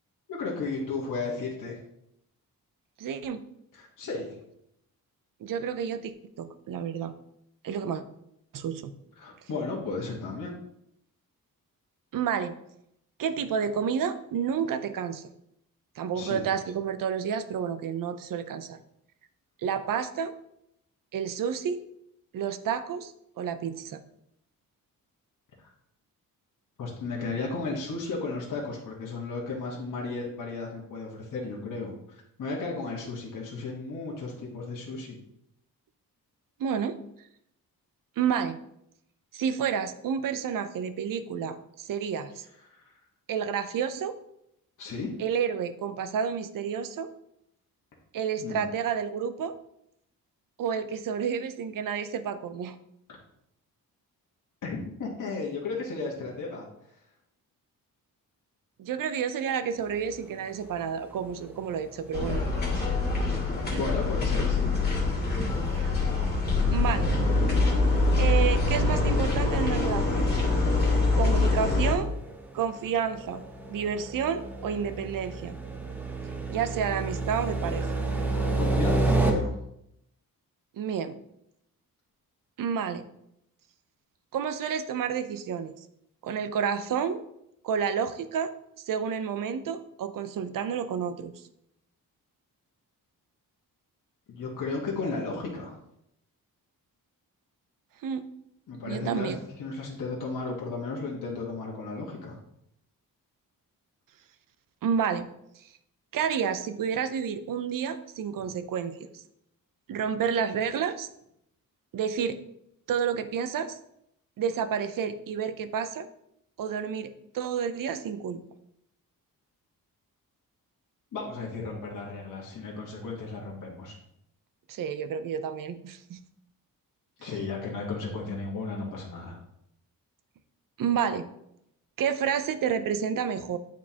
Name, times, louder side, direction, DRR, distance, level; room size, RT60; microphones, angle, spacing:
voice 1, 0.3-1.8 3.7-4.4 9.2-10.5 16.1-16.5 25.6-25.7 26.8-35.2 42.7-42.9 44.8-45.1 48.4-48.7 53.1-53.2 54.6-56.7 63.7-64.7 78.6-79.5 94.3-95.7 98.7-102.4 121.1-123.9 127.2-129.4, left 3 dB, 60° left, -3 dB, 1.3 m, -34 dB
voice 2, 3.0-3.5 5.4-7.1 7.6-8.0 8.5-8.9 12.1-12.5 13.2-15.2 16.0-18.8 19.6-20.3 21.1-21.8 22.3-24.0 36.6-37.0 38.2-38.6 39.3-42.4 43.3-44.2 45.2-47.1 48.1-49.6 50.6-52.8 58.8-62.4 62.7-63.1 63.7-63.8 65.7-66.0 66.7-67.1 68.2-70.3 71.1-72.1 72.5-73.4 73.7-75.6 76.5-77.9 80.7-81.2 82.6-83.0 84.3-85.8 86.2-87.2 87.6-88.5 88.8-91.4 98.0-98.3 98.9-99.4 104.8-105.3 105.6-105.7 106.1-109.2 109.9-111.1 111.9-112.4 112.9-113.8 114.4-116.1 116.6-118.4 124.7-126.2 127.2-127.3 130.8-131.3 132.0-133.6, right 7 dB, 65° right, 11 dB, 0.6 m, -30 dB
sound 1, 60.1-60.2 61.0-61.1 62.2-62.4 62.8-62.9 63.3-63.4 63.7-63.8 64.6-64.7 64.8-64.9 65.7-65.8 66.1-79.3, right 2 dB, 5° right, 0.7 m, -32 dB
sound 2, 62.1-71.9, left 3 dB, 25° left, 1.9 m, -24 dB
9.2 x 4.4 x 2.9 m, 0.78 s
wide cardioid pair, 145°, 35 cm